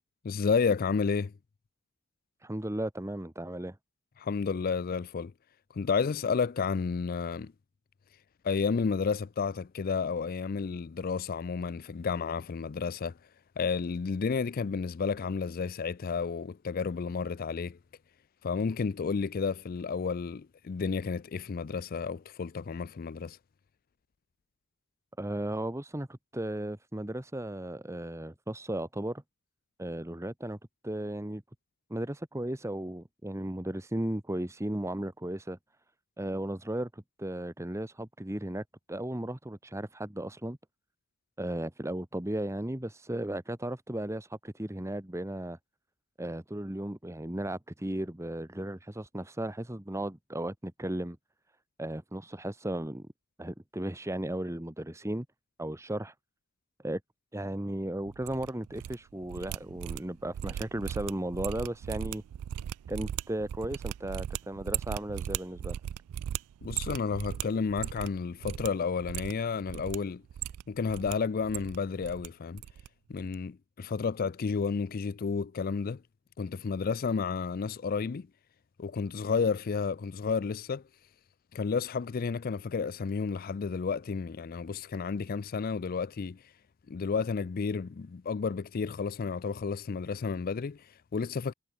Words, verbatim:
ازيك عامل ايه؟ الحمد لله تمام. انت عامل ايه؟ الحمد لله زي الفل. كنت عايز اسألك عن آه، ايام المدرسة بتاعتك كده او ايام الدراسة عموما في الجامعة في المدرسة. آه، الدنيا دي كانت بالنسبة لك عاملة ازاي ساعتها والتجارب اللي مرت عليك؟ فممكن تقولي كده في الاول الدنيا كانت ايه في المدرسة او طفولتك عموما في المدرسة؟ أه هو بص، انا كنت آه، في مدرسه أه خاصه يعتبر. أه لغات انا كنت آه، يعني كنت مدرسه كويسه، ويعني المدرسين كويسين ومعامله كويسه. أه وانا صغير كنت آه، كان ليا اصحاب كتير هناك. كنت اول ما رحت كنتش عارف حد اصلا. أه في الاول طبيعي يعني، بس آه، بعد كده اتعرفت بقى ليا اصحاب كتير هناك. بقينا أه طول اليوم يعني بنلعب كتير، ب- غير الحصص نفسها. الحصص بنقعد اوقات نتكلم آه، في نص الحصة. ما انتبهش يعني أوي للمدرسين أو الشرح. آه، يعني وكذا مرة نتقفش و- ونبقى في مشاكل بسبب الموضوع ده، بس يعني كانت آه، كويسة. انت كانت المدرسة عاملة ازاي بالنسبة لك؟ بص انا لو هتكلم معاك عن الفترة الاولانية، انا الاول ممكن هبدأها لك بقى من بدري قوي، فاهم؟ من الفترة بتاعت كي جي واحد وكي جي اتنين والكلام ده. كنت في مدرسة مع ناس قرايبي، وكنت صغير فيها، كنت صغير لسه. كان ليا اصحاب كتير هناك، انا فاكر اساميهم لحد دلوقتي. يعني انا بص كان عندي كام سنة ودلوقتي دلوقتي انا كبير، اكبر بكتير، خلاص انا يعتبر خلصت مدرسة من بدري ولسه فاكر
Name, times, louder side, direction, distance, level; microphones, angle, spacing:
voice 1, 0.2-1.3 4.2-5.3 5.7-7.5 8.4-13.2 13.6-17.8 18.4-23.4 66.6-70.2 70.7-72.6 73.1-76.0 76.4-78.3 78.8-80.8 81.5-86.4 86.9-91.5, left 5 dB, 40° left, 0.4 m, -31 dB
voice 2, 2.4-3.8 25.2-29.2 29.8-30.6 30.8-31.4 31.9-35.6 36.2-40.6 41.4-45.6 46.2-51.2 51.8-53.1 53.4-55.3 55.6-56.1 56.8-57.0 57.3-62.2 62.9-65.8, right 1 dB, 15° right, 1.2 m, -35 dB
sound 1, 58.1-59.0 59.2-68.2 68.4-68.7 69.0-70.0 70.3-71.1 71.4-72.3 72.5-72.9 73.1-73.3, right 10 dB, 90° right, 0.3 m, -38 dB
head